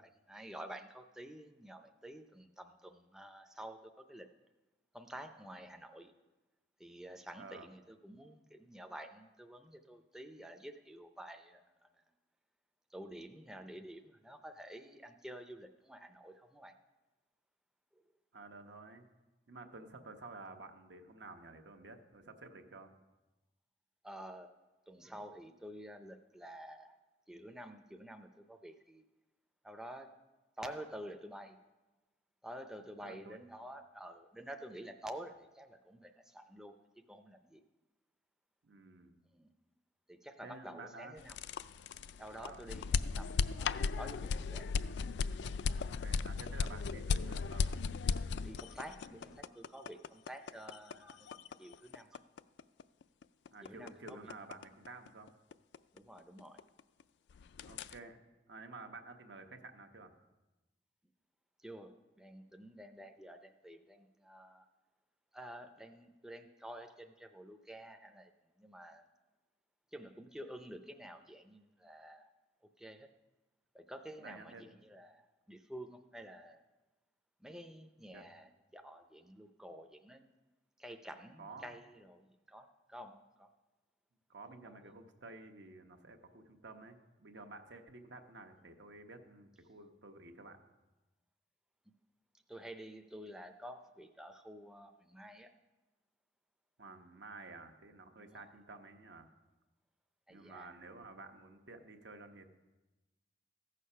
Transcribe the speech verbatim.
Bạn ơi, gọi bạn có tí nhờ bạn tí tuần tầm tuần, ờ, sau tôi có cái lịch công tác ngoài Hà Nội, thì, ờ, sẵn tiện Ờ, thì tôi cũng muốn, kiểu, nhờ bạn tư vấn cho tôi một tí, gọi là, giới thiệu vài, ờ, gọi là, tụ điểm hay là địa điểm nào đó có thể ăn chơi du lịch ở ngoài Hà Nội không các bạn? à, được rồi. Nhưng mà tuần sau tuần sau là bạn đến hôm nào nhỉ, để tôi còn biết tôi sắp xếp lịch cho. Ờ, tuần sau thì tôi, a, lịch là chiều thứ Năm, chiều thứ Năm là tôi có việc thì sau đó tối thứ Tư là tôi bay. Tối thứ Tư tôi Tức là bay tối. đến đó, ờ, đến đó tôi nghĩ là tối rồi thì chắc là cũng về khách sạn luôn chứ cũng không làm gì. Ừm. Ừm, thì chắc là bắt Thế đầu từ bạn sáng đã. thứ Năm, sau đó tôi đi tầm ờ, tối Chủ nhật tôi về. Ok, à, thế tức là bạn đến từ giờ. Đi công tác, đi công tác tôi có việc công tác ờ, chiều thứ Năm, À, chiều thứ chiều Năm tôi chiều có việc. là bạn đến công tác đúng không? Đúng rồi, đúng rồi. Ok. À, nhưng mà bạn đã tìm được khách sạn nào chưa? Chưa, đang tính đang đang giờ đang tìm đang ờ, ờ, đang tôi đang coi ở trên Traveloka hay là, nhưng mà chung là cũng chưa ưng được cái nào dạng như là ok hết. Vậy có cái Vậy nào nhá, mà thế dạng như là địa phương không, hay là mấy cái được. nhà trọ dạng local dạng nó cây cảnh Có. cây rồi gì có có không có Có, bình thường mấy cái homestay thì nó sẽ có khu trung tâm ấy. Bình thường bạn sẽ đi công tác chỗ nào để tôi biết cái khu tôi gợi ý cho bạn. Tôi hay đi, tôi là có việc ở khu ờ, Hoàng Mai á. Hoàng Mai à? Thế nó hơi Đúng xa rồi. trung tâm ấy nhỉ. Ây Nhưng da. mà nếu mà bạn muốn tiện đi chơi luôn thì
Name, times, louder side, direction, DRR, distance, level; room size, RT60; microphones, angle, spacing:
voice 1, 0.3-4.3 4.9-6.1 6.8-11.9 12.9-16.8 17.9-18.0 24.0-24.6 24.9-27.0 27.3-29.0 29.6-30.2 30.6-31.6 32.4-36.8 37.1-37.6 39.3-39.5 40.1-41.4 42.2-42.9 43.1-44.7 48.4-52.2 53.6-54.2 55.9-56.6 61.6-64.7 65.3-68.3 68.6-69.0 69.9-72.3 72.8-73.1 73.7-76.6 77.4-80.3 80.8-83.5 84.6-84.8 92.5-95.5 98.2-98.4 100.3-100.7, right 1 dB, 5° right, 5 dB, 0.5 m, -50 dB
voice 2, 7.4-7.7 18.3-19.1 19.5-22.9 33.0-33.4 38.6-39.2 40.4-41.1 42.3-42.7 45.9-47.7 53.5-55.3 57.6-58.2 58.5-60.1 74.2-74.7 78.1-78.2 81.4-81.8 84.3-90.6 96.8-99.3 100.3-102.4, right 3 dB, 75° right, 5 dB, 1.1 m, -52 dB
sound 1, 41.2-57.0 57.3-58.0, left 5 dB, 70° left, 0.3 m, -36 dB
15.0 x 6.5 x 5.5 m, 1.1 s
head